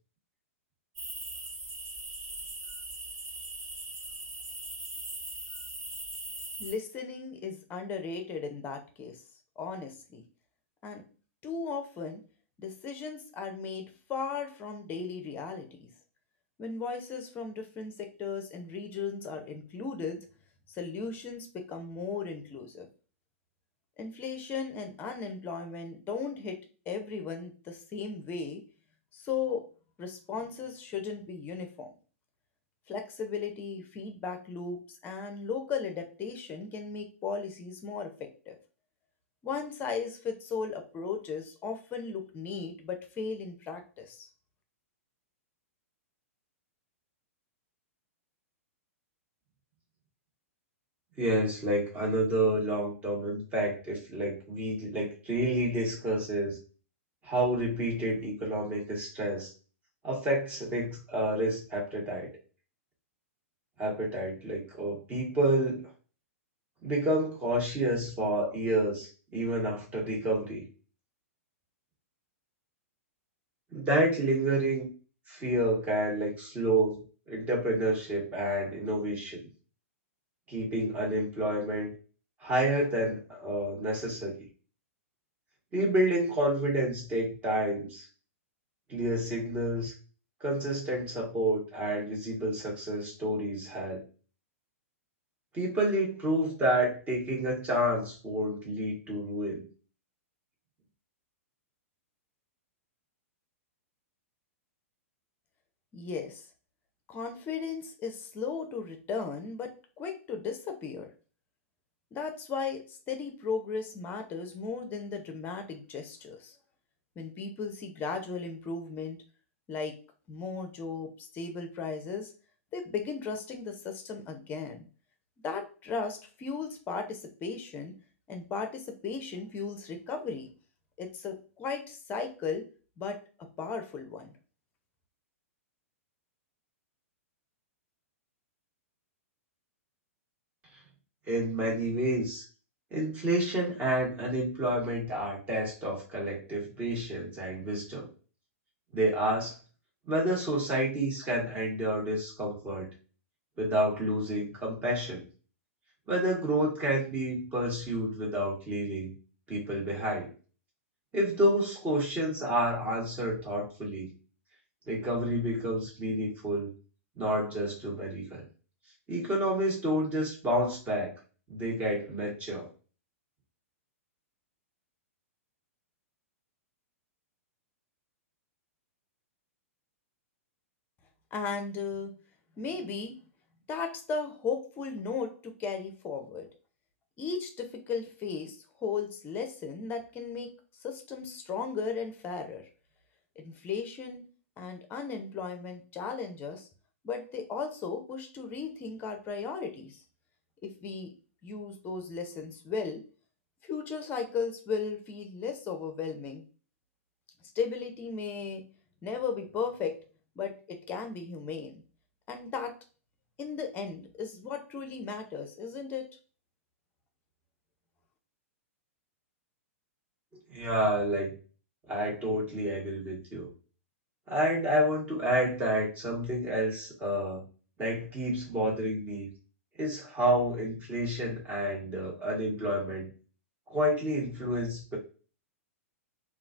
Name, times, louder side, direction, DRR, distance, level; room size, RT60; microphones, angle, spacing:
sound 1, 1.0-6.7, right 2 dB, 40° right, 1.5 m, -40 dB
voice 1, 6.6-9.2 9.6-10.2 10.8-11.0 11.4-12.2 12.6-15.9 16.6-20.3 20.7-22.9 24.0-26.6 26.9-28.6 29.1-29.7 30.0-31.9 32.9-38.6 39.4-44.3 105.9-106.5 107.1-111.1 112.1-116.5 117.2-119.2 119.7-120.0 120.3-122.3 122.7-124.8 125.4-127.9 128.3-130.5 131.0-132.6 133.0-134.3 181.3-182.1 182.6-183.1 183.7-186.5 187.2-190.5 190.8-192.7 193.4-194.2 194.6-196.7 197.0-200.0 200.6-201.1 201.4-203.0 203.6-206.4 207.5-208.6 209.0-209.9 210.4-211.8 212.3-212.7 213.4-216.1, left 5 dB, 25° left, 5 dB, 0.6 m, -36 dB
voice 2, 51.2-56.6 57.2-59.5 60.0-62.4 63.8-65.8 66.8-70.7 73.7-74.9 75.3-79.4 80.5-81.9 82.4-84.5 85.7-88.0 88.9-89.9 90.4-94.0 95.5-99.6 141.3-142.4 142.9-148.1 148.9-149.5 150.1-152.9 153.6-155.2 156.1-159.1 159.5-160.3 161.1-164.1 164.9-166.7 167.2-168.5 169.1-171.1 171.5-172.7 220.5-221.3 221.9-223.5 224.3-227.4 227.8-229.3 229.8-233.1 233.7-235.0, right 1 dB, 20° right, -2 dB, 1.4 m, -29 dB
3.1 x 2.4 x 2.5 m, 0.36 s
figure-of-eight pair, 105°, 8 cm